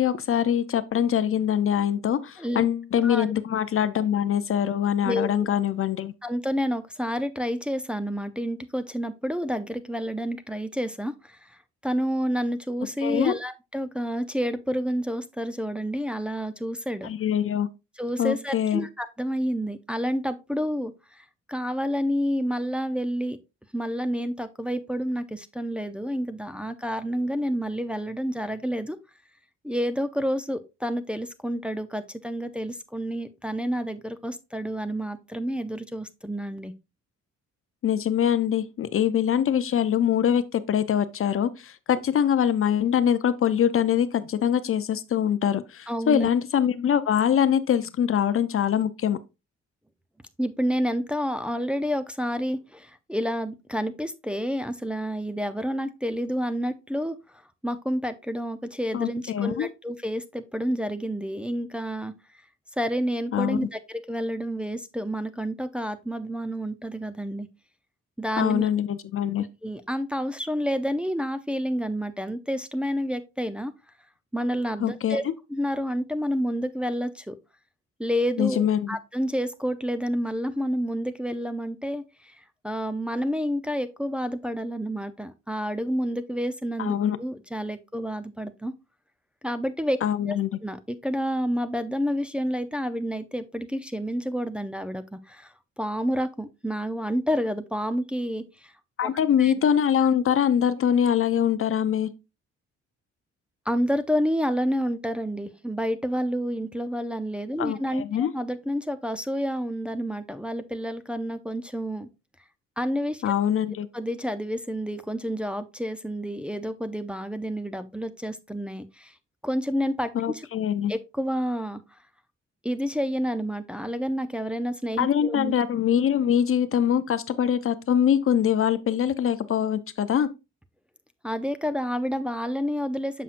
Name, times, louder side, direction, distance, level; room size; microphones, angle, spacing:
voice 1, 0.0-6.1 13.0-13.3 17.0-17.7 18.2-18.9 37.8-49.2 58.9-59.7 63.3-63.7 68.4-69.5 74.8-75.2 78.4-79.0 86.8-87.2 90.0-90.5 99.0-102.1 107.6-108.3 113.2-113.9 120.1-120.9 125.0-130.3, left 9 dB, 45° left, 0.5 m, -23 dB
voice 2, 5.0-5.5 6.2-11.6 11.8-17.1 18.0-23.4 23.7-29.0 29.6-36.7 45.9-46.3 50.4-57.2 57.6-62.1 62.8-67.5 68.2-68.7 69.6-73.7 74.3-75.2 75.5-77.4 78.0-88.7 89.4-90.0 90.3-90.4 90.6-98.7 99.0-99.1 99.4-99.5 103.7-112.1 112.8-113.2 113.9-119.1 119.4-120.5 120.9-121.8 122.6-125.5 131.2-133.2, equal, 5° right, 0.6 m, -29 dB
7.1 x 5.7 x 2.5 m
cardioid pair, 90°, 30 cm